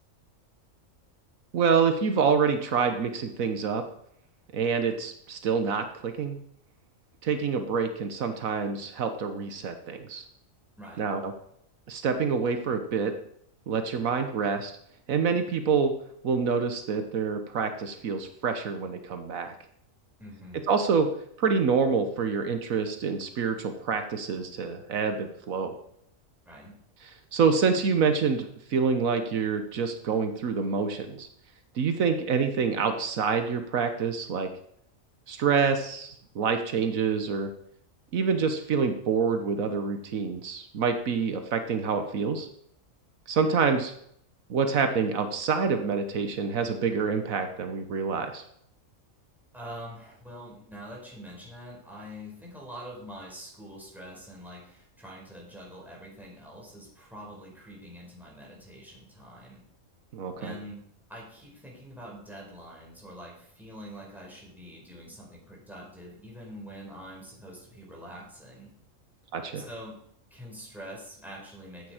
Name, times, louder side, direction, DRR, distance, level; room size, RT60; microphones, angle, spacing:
voice 1, 1.5-3.8 4.5-6.4 7.2-10.2 11.0-11.3 11.9-13.1 13.7-14.7 15.1-15.9 16.2-19.5 20.7-21.1 21.4-25.7 27.3-31.3 31.7-34.5 35.3-37.5 38.1-42.5 43.3-43.9 44.5-48.4 60.1-60.5 69.3-69.7, right 5 dB, 80° right, 7 dB, 1.4 m, -27 dB
voice 2, 10.7-11.1 20.2-20.7 26.4-26.7 49.5-59.6 60.4-60.8 61.1-68.7 69.5-70.0 70.3-71.9, equal, ahead, -4 dB, 4.7 m, -45 dB
13.0 x 8.8 x 5.0 m, 0.69 s
omnidirectional pair, 1.4 m